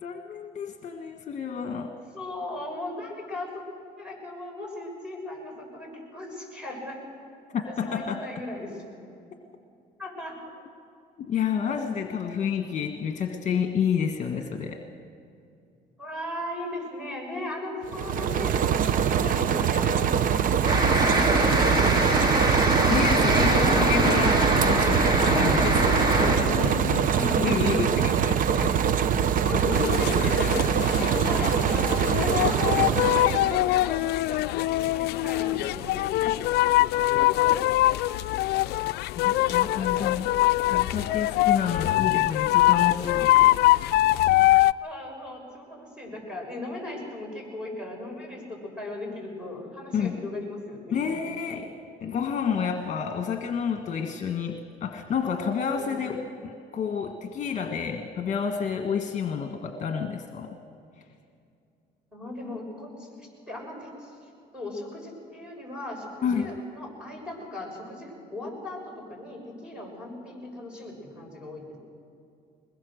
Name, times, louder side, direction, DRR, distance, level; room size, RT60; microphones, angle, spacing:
voice 1, 0.0-1.9 7.5-8.2 11.2-14.8 22.9-28.7 29.1-29.3 29.5-29.7 30.2-30.5 36.2-36.3 37.2-37.3 39.1-40.3 40.6-43.5 43.9-44.1 49.9-50.1 50.9-51.7 52.0-60.5 66.2-66.5, left 7 dB, 45° left, 5 dB, 1.6 m, -30 dB
voice 2, 2.1-3.5 4.0-7.0 7.7-9.0 10.0-10.4 16.0-20.4 20.7-22.4 27.0-27.9 29.4-30.5 31.0-36.1 39.6-40.4 44.8-51.0 55.8-55.9 62.1-64.2 64.5-71.8, left 1 dB, 5° right, -1 dB, 7.0 m, -37 dB
Stationary Petrol-Gas-Engines, 17.8-33.6, right 8 dB, 55° right, 0.8 m, -24 dB
sound 1, 20.7-26.4, right 1 dB, 25° right, 3.5 m, -23 dB
sound 2, 29.7-44.7, left 16 dB, 75° left, 0.4 m, -23 dB
22.0 x 20.5 x 6.6 m, 2.5 s
cardioid pair, 110°, 17 cm